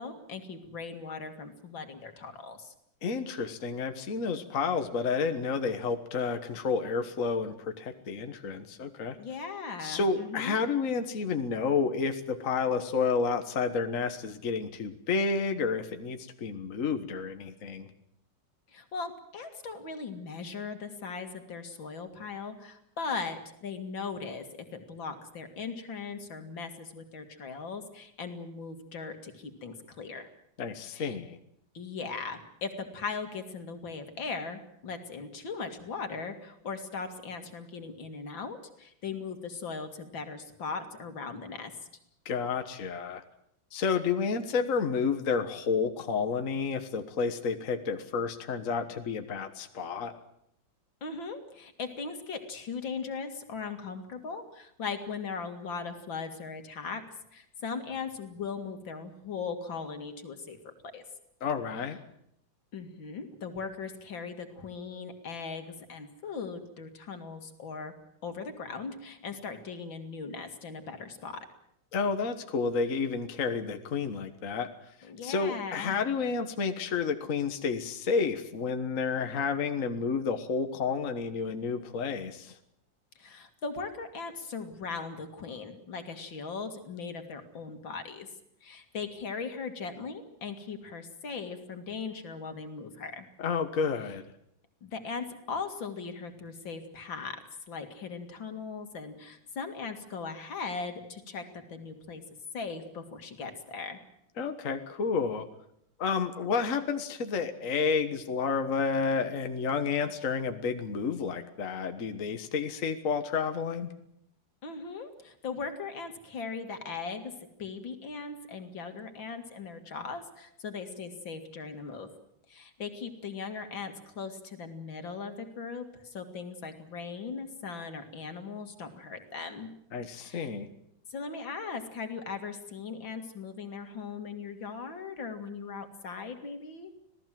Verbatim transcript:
and keep rainwater from flooding their tunnels. Interesting. I've seen those piles, but I didn't know they helped uh, control airflow and protect the entrance. Okay. Yeah. So, hmm how do ants even know if the pile of soil outside their nest is getting too big or if it needs to be moved or anything? Well, ants don't really measure the size of their soil pile, but they notice if it blocks their entrance or messes with their trails and will move dirt to keep things clear. I see. Yeah, if the pile gets in the way of air, lets in too much water, or stops ants from getting in and out, they move the soil to better spots around the nest. Gotcha. So, do ants ever move their whole colony if the place they picked at first turns out to be a bad spot? hmm If things get too dangerous or uncomfortable, like when there are a lot of floods or attacks, some ants will move their whole colony to a safer place. All right. hmm The workers carry the queen, eggs, and food through tunnels or over the ground and start digging a new nest in a better spot. Oh, that's cool. They even carry the queen like that. So, Yeah. how do ants make sure the queen stays safe when they're having to move the whole colony to a new place? The worker ants surround the queen like a shield made of their own bodies. They carry her gently and keep her safe from danger while they move her. Oh, good. The ants also lead her through safe paths like hidden tunnels, and some ants go ahead to check that the new place is safe before she gets there. Okay, cool. Um, what happens to the eggs, larvae, and young ants during a big move like that? Do they stay safe while traveling? hmm The worker ants carry the eggs, baby ants, and younger ants in their jaws so they stay safe during the move. They keep the younger ants close to the middle of the group so things like rain, sun, or animals don't hurt them. I see. So let me ask, have you ever seen ants moving their home in your yard or when you were outside, maybe?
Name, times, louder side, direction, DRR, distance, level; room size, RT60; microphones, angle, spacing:
voice 1, 0.0-2.7 9.2-10.6 18.7-30.3 30.9-31.2 31.7-41.7 51.0-57.0 57.3-60.6 60.8-61.0 62.7-67.9 68.2-71.5 75.0-76.0 83.2-88.3 88.6-93.3 94.8-102.2 102.5-104.0 114.6-117.3 117.6-122.1 122.5-129.7 130.1-130.5 131.1-136.9, left 5 dB, 75° left, 6 dB, 2.9 m, -39 dB
voice 2, 3.0-9.2 9.8-17.9 30.6-31.4 42.2-43.2 43.7-50.2 61.4-62.0 71.9-74.7 75.2-82.6 93.4-94.2 104.4-105.5 106.0-113.9 129.9-130.7, left 5 dB, 45° left, 7 dB, 1.7 m, -30 dB
26.5 x 17.5 x 7.7 m, 0.76 s
omnidirectional pair, 2.1 m